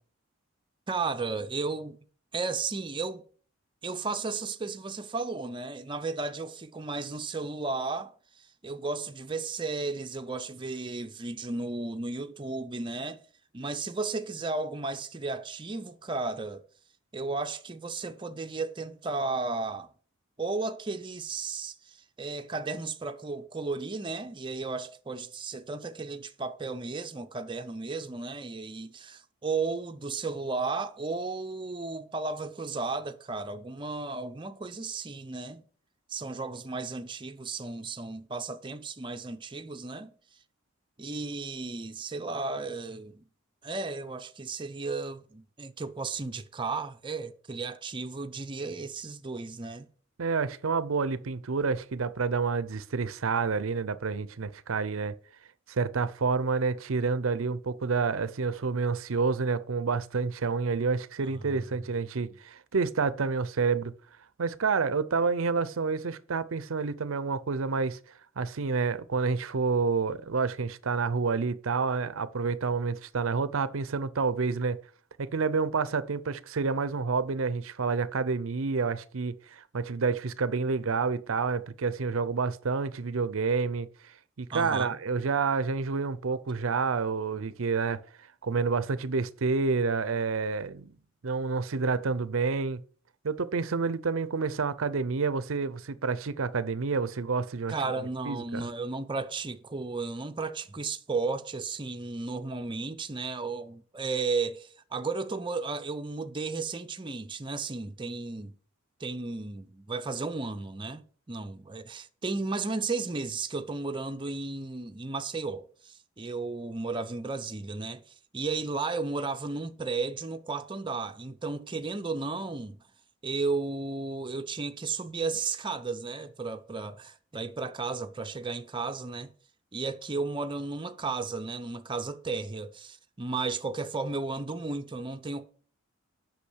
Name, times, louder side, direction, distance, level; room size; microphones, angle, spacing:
voice 1, 0.9-2.0 2.3-3.2 3.8-8.1 8.6-13.2 13.5-16.6 17.1-19.9 20.4-35.6 36.1-40.1 41.0-43.2 43.6-49.9 61.5-61.6 84.5-85.0 97.7-108.5 109.0-118.0 118.3-122.8 123.2-129.3 129.7-135.5, right 3 dB, 25° right, 0.6 m, -34 dB
voice 2, 50.2-55.1 55.7-63.9 64.4-68.0 68.4-74.8 75.2-83.9 84.4-88.0 88.4-90.9 91.2-92.8 93.2-98.7, right 4 dB, 75° right, 0.6 m, -29 dB
8.5 x 6.2 x 6.3 m
head